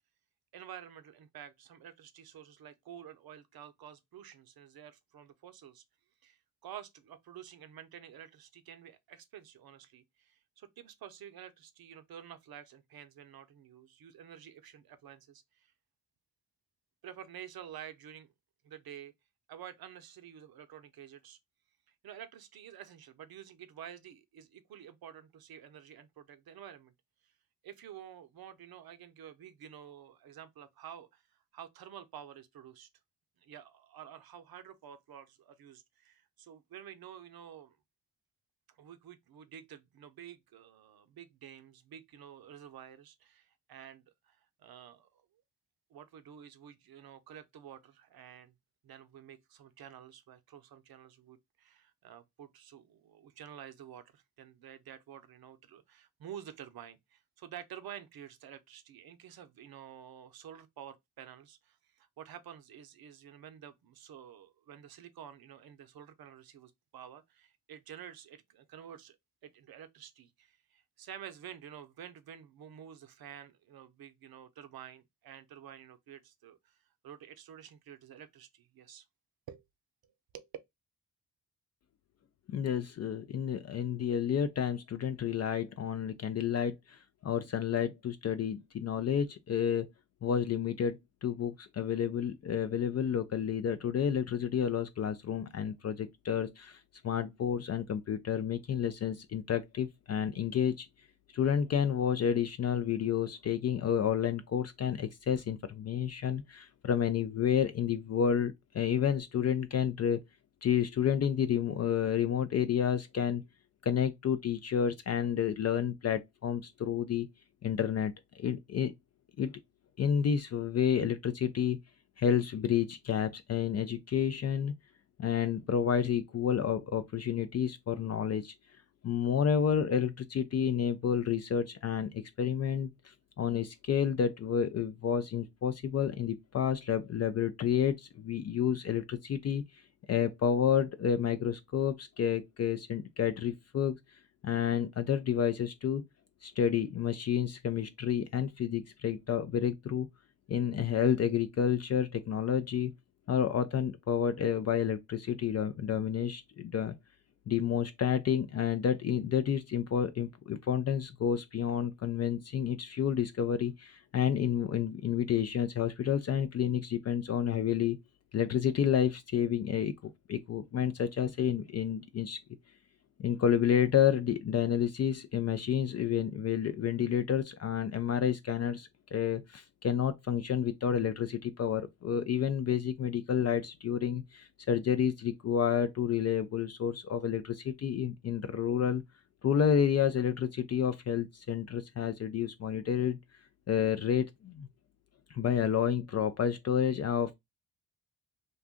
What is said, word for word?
Environmental impact. Some electricity sources like coal and oil ca- cause pollution since they are from the fossils. Cost of producing and maintaining electricity can be expensive, honestly. So tips for saving electricity, you know, turn off lights and fans when not in use. Use energy efficient appliances. Prefer natural light during the day. Avoid unnecessary use of electronic gadgets. You know, electricity is essential, but using it wisely is equally important to save energy and protect the environment. If you wa- want, you know, I can give a big, you know, example of how how thermal power is produced. Yeah, or, or how hydropower plants are used. So when we know, you know, we, we, we dig the you know big uh, big dams, big you know reservoirs, and uh, what we do is we you know collect the water, and then we make some channels. By through some channels we uh, put, so we channelize the water. Then that, that water you know tr- moves the turbine. So that turbine creates the electricity. In case of you know solar power panels, what happens is is you know when the so when the silicon you know in the solar panel receives power, it generates it converts it into electricity. Same as wind, you know, wind wind mo- moves the fan, you know, big, you know, turbine, and turbine, you know, creates the rota- its rotation creates the electricity. Yes. Yes, uh, in the, in the earlier times, students relied on candlelight or sunlight to study. The knowledge uh, was limited to books available available locally. The today electricity allows classroom and projectors, smart boards, and computer, making lessons interactive and engage. Student can watch additional videos. Taking a online course can access information from anywhere in the world. Uh, even student can tra- the student in the remo- uh, remote areas can connect to teachers and uh, learn platforms through the internet. It, it, it in this way, electricity helps bridge gaps in education and provides equal op- opportunities for knowledge. Moreover, electricity enable research and experiment on a scale that wa- was impossible in the past. Lab- laboratories we use electricity uh, powered uh, microscopes, ca- ca- centrifuges, and other devices to study machines, chemistry, and physics. Breakthrough breakthrough in health, agriculture, technology are often powered uh, by electricity, dom- domination, do- demonstrating and that i- that its impo- imp- importance goes beyond convincing its fuel discovery and in, in invitations. Hospitals and clinics depends on heavily electricity life-saving equi- equipment such as in, in, in in collaborator di- dialysis uh, machines, ven- vel- ventilators, and M R I scanners uh, cannot function without electricity power. Uh, even basic medical lights during surgeries require to reliable source of electricity in, in rural rural areas. Electricity of health centers has reduced monitored uh, rate by allowing proper storage of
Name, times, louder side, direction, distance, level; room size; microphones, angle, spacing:
voice 1, 0.5-5.8 6.2-15.7 17.0-18.3 18.6-19.1 19.5-21.4 22.0-26.9 27.2-27.3 27.6-31.2 31.5-32.9 33.4-37.8 38.8-45.2 45.9-48.5 48.8-69.2 69.4-76.8 77.0-79.0 79.5-79.6 80.3-80.5, right 9 dB, 60° right, 0.7 m, -50 dB
voice 2, 82.5-89.9 90.2-96.8 97.0-100.9 101.3-110.2 110.6-113.4 113.8-117.3 117.6-118.9 119.4-119.6 120.0-121.8 122.2-124.7 125.2-128.5 129.0-139.6 140.1-144.0 144.4-146.1 146.4-150.1 150.5-152.9 153.3-156.9 157.5-168.0 168.3-169.9 170.3-172.4 173.2-189.0 189.4-193.2 193.7-194.7 195.3-197.3, left 8 dB, 40° left, 0.4 m, -30 dB
2.5 x 2.3 x 3.6 m
hypercardioid pair, 40°, 41 cm